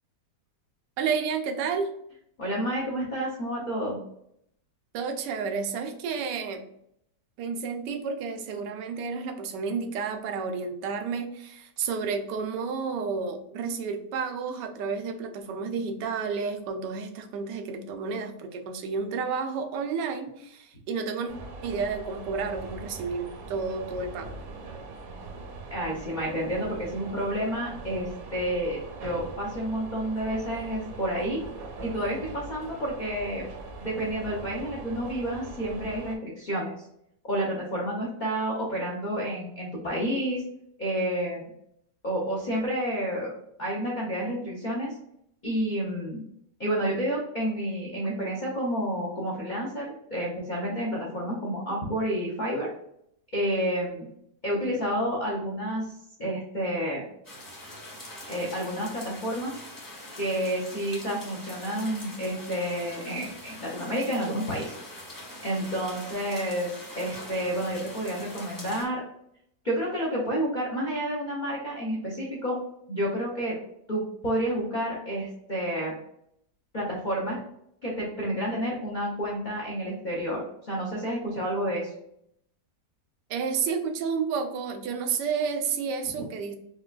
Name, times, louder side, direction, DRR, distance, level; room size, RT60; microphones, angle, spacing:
voice 1, 1.0-1.9 4.9-6.6 7.4-21.3 21.6-24.3 83.3-86.5, right 5 dB, 90° right, 5 dB, 1.2 m, -31 dB
voice 2, 2.4-4.0 25.7-31.4 31.8-33.5 33.8-36.9 37.2-40.4 40.8-41.4 42.0-43.3 43.6-45.0 45.4-46.2 46.6-52.7 53.3-54.1 54.4-55.9 56.2-57.0 58.3-59.6 60.2-64.7 65.4-69.0 69.6-72.6 72.9-73.6 73.9-75.9 76.7-77.4 77.8-81.9, equal, 65° left, -5 dB, 0.4 m, -30 dB
sound 1, 21.3-36.2, right 3 dB, 70° right, 1.0 m, -41 dB
sound 2, 57.2-68.8, left 1 dB, 20° left, 0.6 m, -43 dB
4.6 x 2.2 x 2.3 m, 0.73 s
omnidirectional pair, 1.8 m